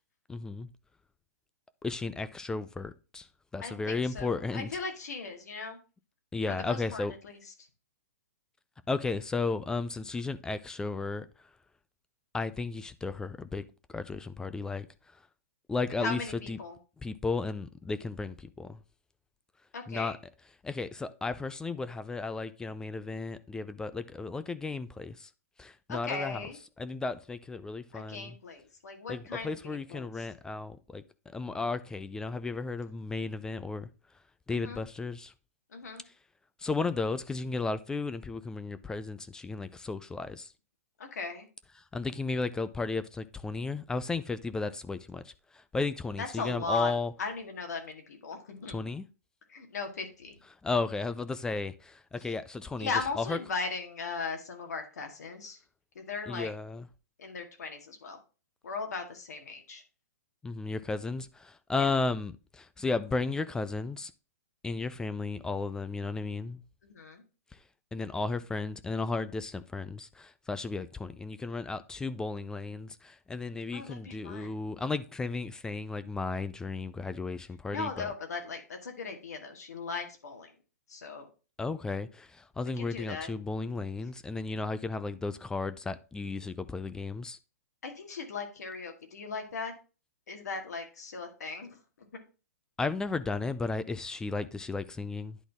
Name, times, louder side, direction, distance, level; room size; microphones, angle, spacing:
voice 1, 0.3-0.7 1.8-3.3 3.5-4.7 6.3-7.1 8.9-11.3 12.3-13.6 13.9-14.9 15.7-16.2 16.5-16.6 17.0-18.8 19.9-20.2 20.6-25.3 25.6-26.4 26.8-28.4 29.1-33.9 34.5-35.3 36.6-40.5 41.9-47.1 48.7-49.1 50.6-53.4 56.3-56.9 60.4-64.1 64.6-66.6 67.9-78.1 81.6-87.4 92.8-95.4, left 3 dB, 10° left, 0.3 m, -34 dB
voice 2, 3.6-5.8 6.5-7.4 16.0-16.8 19.7-20.2 25.9-26.6 27.9-30.3 34.5-34.8 35.7-36.0 41.0-41.5 46.2-48.7 49.5-50.4 52.8-55.6 56.0-56.5 57.2-58.2 58.6-59.8 61.8-61.9 66.8-67.2 73.7-74.6 77.7-80.5 80.9-81.3 82.8-83.3 87.8-89.7 90.3-91.8, left 4 dB, 80° left, 2.1 m, -38 dB
10.0 x 4.0 x 3.6 m
hypercardioid pair, 135°, 9 cm